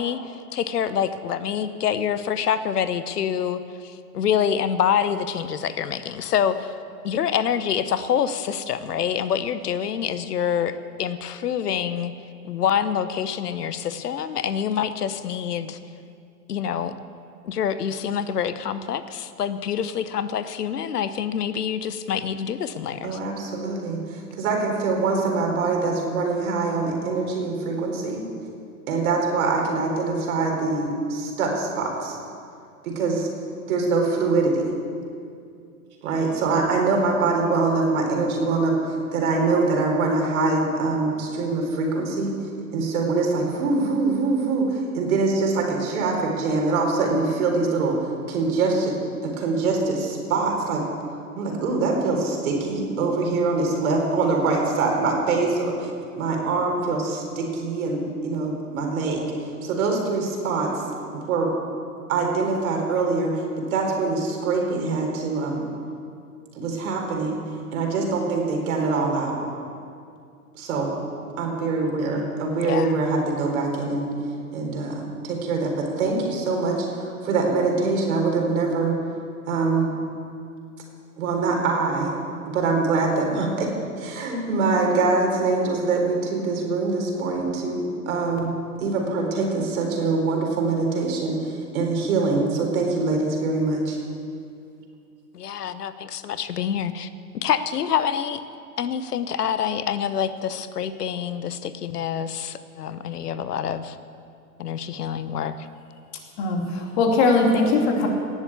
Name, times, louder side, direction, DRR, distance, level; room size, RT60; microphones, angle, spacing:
voice 1, 0.0-6.7 7.0-12.1 12.4-15.8 16.5-16.9 17.4-23.2 72.6-73.1 95.3-97.1 97.4-98.4 98.8-104.0 104.6-105.7, left 8 dB, 80° left, 13 dB, 0.9 m, -26 dB
voice 2, 23.0-28.2 28.9-32.2 32.8-33.3 33.6-34.6 36.0-38.7 39.1-42.4 42.7-49.0 49.2-50.8 51.4-55.9 56.1-59.2 59.6-60.7 61.3-61.5 62.1-65.7 66.5-67.4 67.7-69.4 70.5-70.9 71.4-74.1 74.5-78.9 79.5-79.9 81.2-82.1 82.5-83.7 84.0-88.5 88.8-94.0, right 3 dB, 65° right, 0 dB, 4.2 m, -24 dB
voice 3, 106.4-108.1, left 3 dB, 45° left, 2 dB, 2.7 m, -20 dB
17.5 x 7.4 x 8.3 m, 2.4 s
hypercardioid pair, 110°, 46 cm